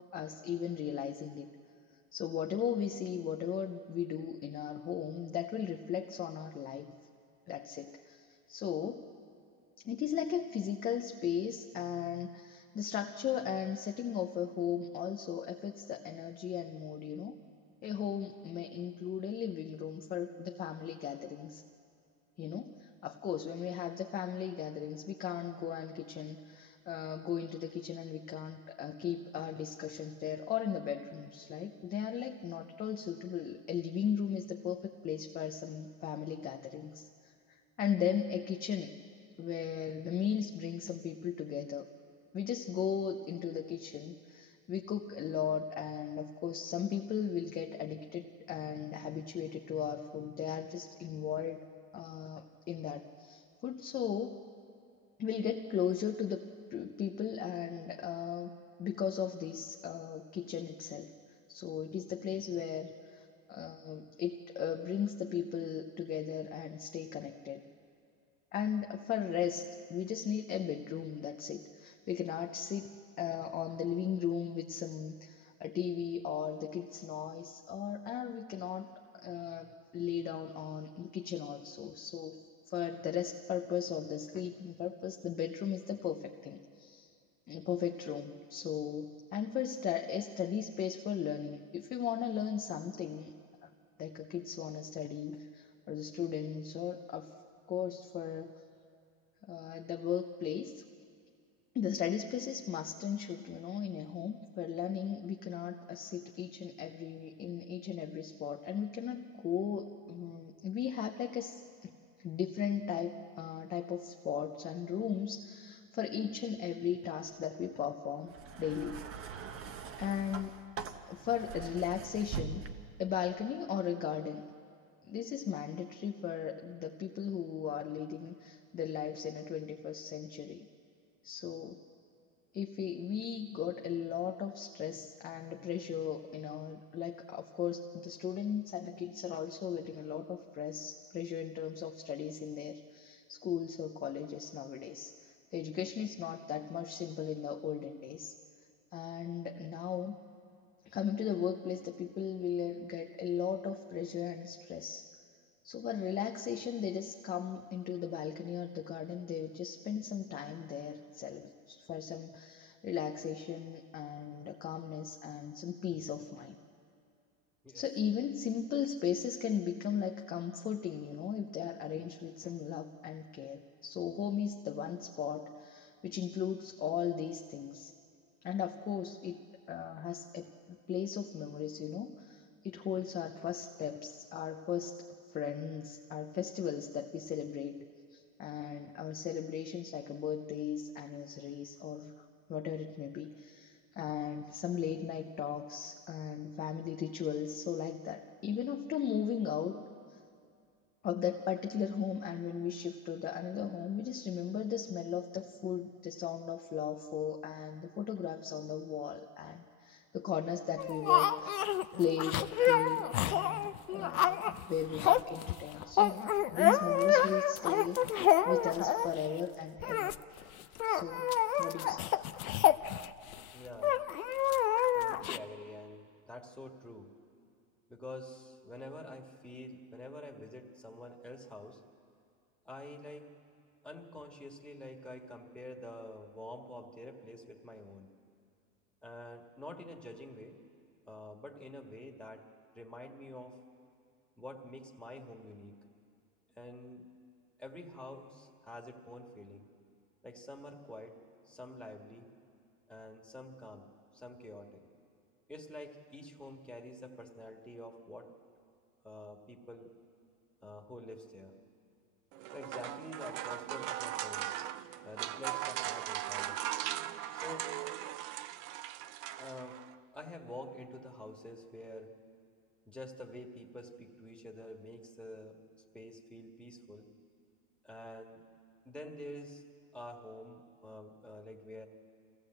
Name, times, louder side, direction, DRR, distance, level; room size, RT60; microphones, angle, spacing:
voice 1, 0.1-1.5 2.1-6.9 7.5-9.1 9.8-17.3 17.8-21.6 22.4-39.0 39.4-41.9 42.3-51.6 51.9-54.4 55.2-56.4 56.7-61.1 61.5-67.6 68.5-72.9 73.2-87.1 87.5-93.3 93.6-93.7 94.0-97.3 97.7-98.6 99.5-100.8 101.7-111.6 112.2-119.0 120.0-120.6 121.1-122.6 123.0-124.4 125.1-130.7 131.2-131.8 132.5-148.3 148.9-150.2 150.9-155.1 155.6-166.6 167.7-177.9 178.4-179.4 179.7-187.8 188.1-192.2 192.5-199.8 200.1-200.2 201.0-211.5 212.0-216.2 216.5-220.1 220.9-222.1, left 9 dB, 20° left, 4 dB, 0.6 m, -37 dB
sound 1, 118.3-123.1 124.0-124.2, right 6 dB, 30° right, 1.1 m, -43 dB
sound 2, 210.8-219.3 219.8-220.2 220.4-220.5 220.8-223.4 223.8-225.4, left 15 dB, 80° left, 0.7 m, -29 dB
voice 2, 223.5-224.0 224.9-227.1 227.9-231.8 232.7-233.3 233.8-238.1 239.0-240.6 241.1-242.4 242.7-243.6 244.4-245.7 246.5-247.1 247.6-249.7 250.2-251.2 251.4-252.3 252.9-253.9 254.1-254.8 255.5-258.3 259.0-259.9 260.6-261.5 262.5-264.5 265.0-266.6 267.3-267.7 269.4-269.8 270.1-272.1 272.9-275.6 275.9-277.1 277.8-278.4 278.9-279.6 279.9-281.9, left 1 dB, ahead, 1 dB, 1.8 m, -48 dB
sound 3, 262.3-269.9, right 13 dB, 55° right, 0.7 m, -39 dB
24.0 x 17.0 x 7.8 m, 2.3 s
supercardioid pair, 130°, 42 cm